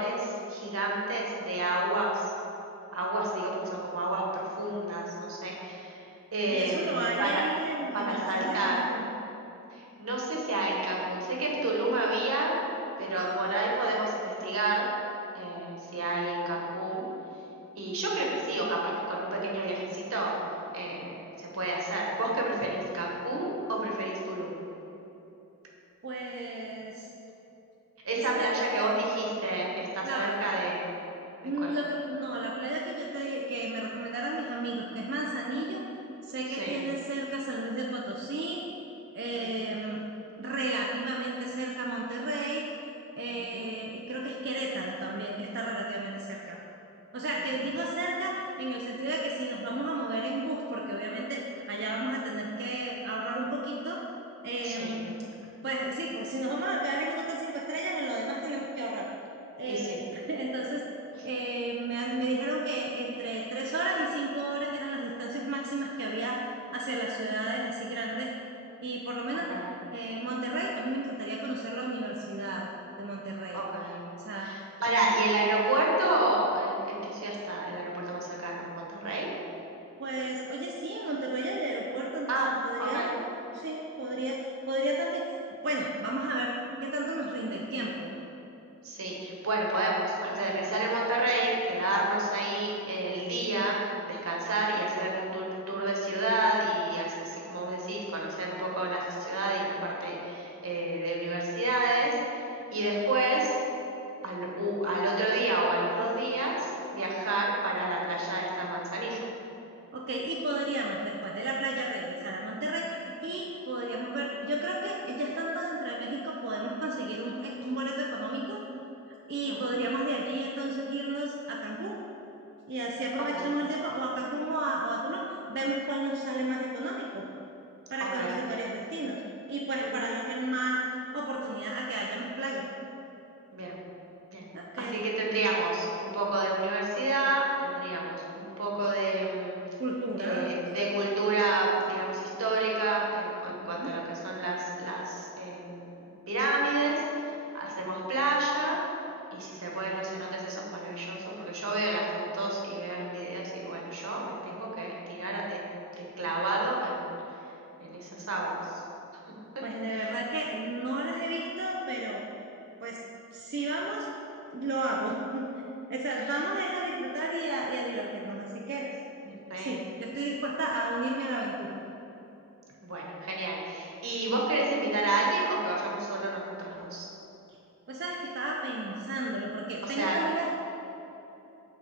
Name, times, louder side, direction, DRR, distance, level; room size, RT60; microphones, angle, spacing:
voice 1, 0.0-2.2 2.9-6.0 6.3-7.4 7.9-8.9 9.7-12.6 13.0-14.9 15.3-17.1 17.8-24.6 28.0-30.9 31.4-31.7 36.6-36.8 39.3-39.5 43.3-43.6 54.6-54.9 59.6-60.0 61.1-61.2 69.5-69.7 73.5-74.1 74.4-79.3 82.3-82.5 82.8-83.1 88.8-102.1 102.7-103.5 104.2-106.6 106.9-109.2 119.5-119.6 123.3-123.5 128.0-128.4 129.8-130.2 133.5-133.8 134.3-134.5 134.8-139.6 140.2-146.0 146.3-147.0 147.5-148.8 149.3-155.6 156.0-157.1 157.8-158.7 159.5-160.0 169.2-169.8 172.8-177.1 179.8-180.2, right 2 dB, 85° right, -2 dB, 1.3 m, -30 dB
voice 2, 6.5-9.1 13.2-13.4 26.0-27.1 28.4-28.9 30.0-30.3 31.4-35.8 36.3-38.6 39.1-40.0 40.4-42.6 43.2-46.6 47.1-51.4 51.7-54.0 54.4-55.2 55.6-59.1 59.6-60.8 61.2-66.4 66.7-68.3 68.8-69.5 69.9-72.7 73.0-73.6 74.2-74.5 74.9-75.2 80.0-82.3 82.6-83.2 83.5-84.4 84.7-85.2 85.6-86.5 86.8-88.1 109.9-118.6 119.3-122.0 122.7-127.2 127.9-129.2 129.5-130.9 131.1-132.6 134.5-135.0 139.8-140.6 143.6-143.9 159.6-162.2 162.8-163.0 163.3-164.1 164.5-165.5 165.9-168.9 169.6-171.7 177.9-180.5, right 2 dB, 50° right, -2 dB, 0.5 m, -33 dB
8.8 x 3.8 x 4.9 m, 2.9 s
head